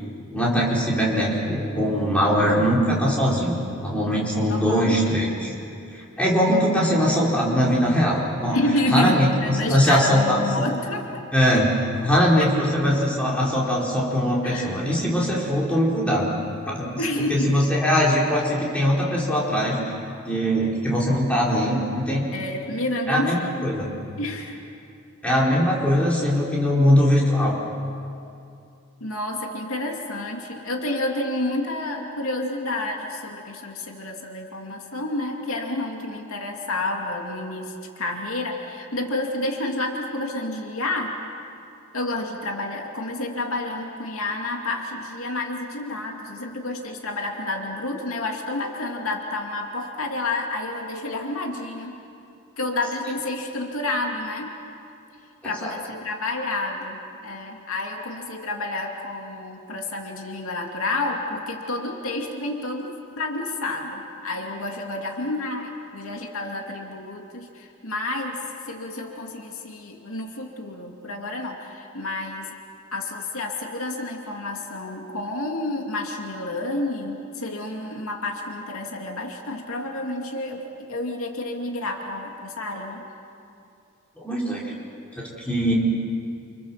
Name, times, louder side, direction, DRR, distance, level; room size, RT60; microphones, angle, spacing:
voice 1, 0.3-5.5 5.9-8.6 8.9-10.7 11.3-16.3 16.7-17.0 17.3-19.9 20.2-22.3 23.1-23.4 23.6-23.9 25.2-27.6 55.6-55.7 84.2-84.7 85.2-85.7, equal, 5° left, -5 dB, 4.9 m, -21 dB
voice 2, 4.5-5.0 8.5-11.1 12.4-12.5 14.4-14.8 17.0-17.6 22.3-23.5 24.2-24.6 29.0-41.2 41.9-52.0 52.6-54.5 55.4-72.5 72.9-83.0, left 2 dB, 75° left, 1 dB, 2.6 m, -29 dB
29.0 x 27.0 x 7.4 m, 2.6 s
head